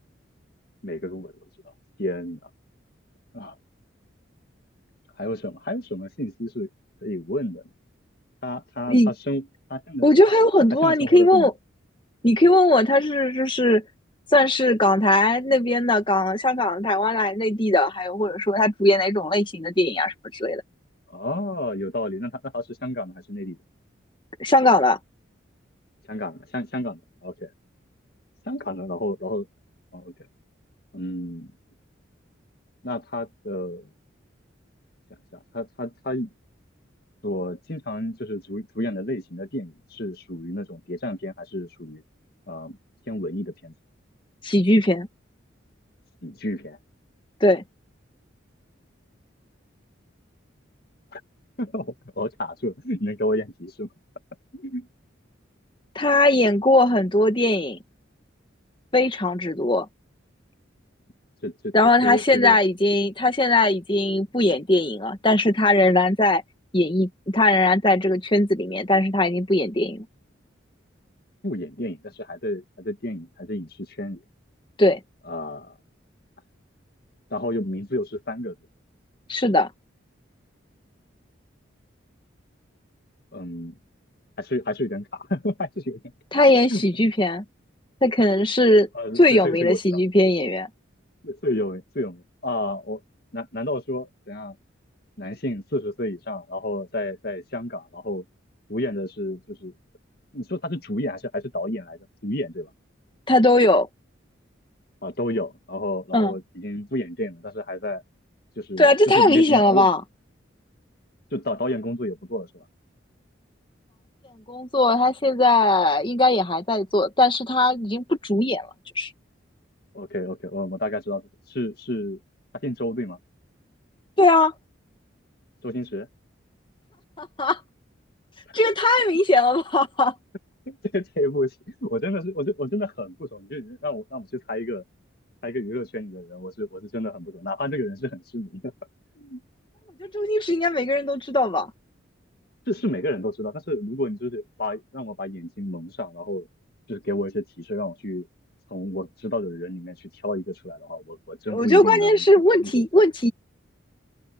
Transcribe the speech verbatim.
每个部门都知道。天哪啊！还有什么？还有什么信息是可以问的？他他他生他现在我觉得还有很多啊，你可以问我，你可以问我，他是就是算是港台那边的，港香港、台湾来内地的，还有或者说他主演哪种类型的电影啊什么之类的。哦，有道理。那他那他是香港的还是内地的？香港的。香港的，香香港的 ，OK。香港的，然后然后、哦、，OK。嗯，那他的想想，他他他所经常就是主主演的类型的电影是属于那种谍战片，还是属于呃偏文艺的片子？喜剧片。喜剧片。对。我我卡住了，你能给我一点提示吗？他演过很多电影，非常之多。然后他现在已经，他现在已经不演电影了，但是他仍然在演艺，他仍然在这个圈子里面，但是他已经不演电影了。不演电影，但是还在还在电影还在影视圈里。对。呃，然后又名字又是三个字。是的。嗯，还是还是有点卡，还是有点卡。他演喜剧片，他可能是最有名的喜剧片演员。最有名最有名啊！我难难道说怎样？男性四十岁以上，然后在在香港，然后主演的是就是，你说他是主演还是还是导演来着？主演对吧？他都有。啊，都有。然后然后已经不演电影了，嗯、但是还在就是。对啊，这太明显了吧？就导导演工作也不做了是吧？导演工作他现在应该也还在做，但是他已经不主演了，就是。OK OK， 我我大概知道是是他姓周对吗？对啊。周星驰。这个太明显了吧？这这不行，我真的是我真我真的很不懂，就让我让我去猜一个猜一个娱乐圈里的人，我是我是真的很不懂，哪怕这个人是很知名的。我觉得周星驰应该每个人都知道吧？是是每个人都知道，但是如果你就是把让我把眼睛蒙上，然后就是给我一些提示，让我去。从我知道的人里面去挑一个出来的话，我我真我觉得关键是问题问题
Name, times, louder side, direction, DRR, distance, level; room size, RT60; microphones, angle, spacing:
voice 1, 0.8-1.3 2.0-2.4 3.3-3.6 5.2-6.7 7.0-7.6 8.4-10.1 10.8-11.5 21.1-23.6 26.1-27.5 28.5-29.5 29.9-30.1 30.9-31.5 32.8-33.9 35.3-36.3 37.2-42.0 42.5-42.8 43.1-43.7 46.2-46.8 51.1-51.2 51.6-53.9 54.5-54.9 61.4-61.7 62.0-62.6 71.4-74.2 75.3-75.7 77.3-78.6 83.3-83.8 84.4-86.0 86.6-86.8 88.9-90.0 91.2-93.0 93.3-94.6 95.2-98.2 98.7-99.7 100.3-102.7 105.0-108.0 108.6-109.9 111.3-112.6 119.9-122.2 122.6-123.2 125.6-126.1 130.7-131.5 131.8-134.8 135.4-138.7 139.2-139.4 142.7-146.5 146.9-148.3 148.7-152.2 152.6-152.7, left 1 dB, 50° left, 1.9 m, -30 dB
voice 2, 10.0-11.5 12.2-13.8 14.3-20.6 24.4-25.0 44.4-45.1 47.4-47.6 55.9-57.8 58.9-59.8 61.7-66.4 66.7-70.0 74.8-75.0 79.3-79.7 86.3-87.4 88.0-88.9 89.2-90.7 103.3-103.9 106.1-106.3 108.8-110.0 114.5-118.7 118.9-119.1 124.2-124.5 127.2-127.6 128.5-130.1 140.0-141.7 151.5-153.3, left 2 dB, 25° left, 1.8 m, -19 dB
open air
head